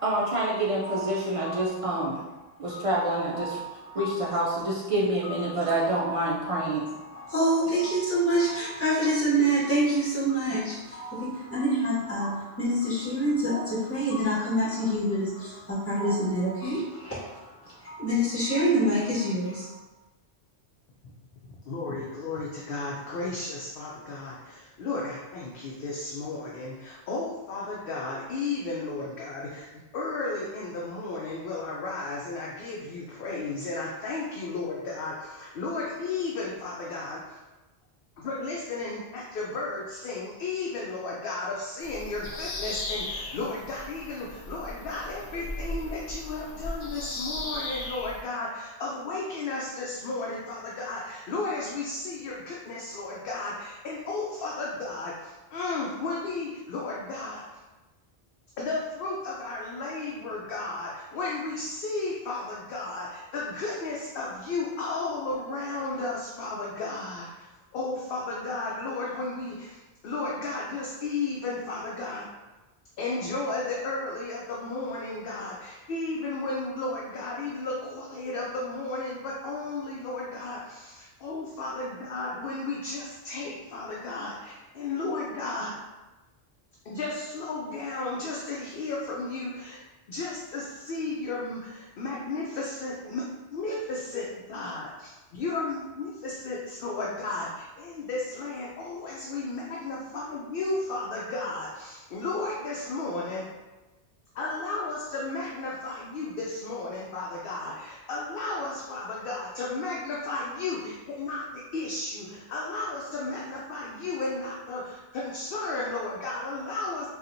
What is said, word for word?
uh, trying to get in position. I just um was traveling. I just reached the house. So just give me a minute, but I don't mind praying. Oh, thank you so much, Prophetess Annette. Thank you so much. Okay, I'm going to have uh, Minister Sharon to, to pray, and then I'll come back to you with uh, Prophetess Annette, okay? Minister Sharon, the mic is yours. Glory, glory to God, gracious Father God. Lord, I thank you this morning. Oh, Father God, even, Lord God, early in the morning will I rise and I give you praise. And I thank you, Lord God. Lord, even, Father God, for listening at your birds sing, even, Lord God, of seeing your goodness, and Lord God, even, Lord God, everything that you have done this morning, Lord God, of waking us this morning, Father God, Lord, as we see your goodness, Lord God, and oh, Father God, mm, when we, Lord God, the fruit of our labor, God, when we see, Father God, the goodness of you all around us, Father God. Oh, Father God, Lord, when we, Lord God, just even, Father God, enjoy the early of the morning, God, even when, Lord God, even the quiet of the morning, but only, Lord God, oh, Father God, when we just take, Father God, and Lord God, just slow down, just to hear from you, just to see your magnificent, magnificent God, your magnificence, Lord God, in this land. Oh, as we magnify you, Father God, Lord, this morning, allow us to magnify you this morning, Father God. Allow us, Father God, to magnify you and not the issue. Allow us to magnify you and not the concern, Lord God. Allow us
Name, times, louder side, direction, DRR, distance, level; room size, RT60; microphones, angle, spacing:
voice 1, 0.0-2.2 2.6-3.6 4.0-6.8, right 1 dB, 65° right, -5 dB, 0.3 m, -27 dB
voice 2, 0.8-1.7 2.7-2.9 3.3-4.3 5.2-19.7, right 1 dB, 10° left, -9 dB, 1.2 m, -27 dB
voice 3, 21.7-29.7 29.9-37.4 38.2-57.6 58.6-67.5 67.7-72.2 73.0-85.7 86.8-89.8 90.1-103.5 104.3-117.1, left 3 dB, 60° left, -4 dB, 0.7 m, -34 dB
Bird vocalization bird call bird song, 41.8-48.2, left 2 dB, 85° left, 0.9 m, -37 dB
4.2 x 2.4 x 2.5 m, 1.1 s
omnidirectional pair, 1.2 m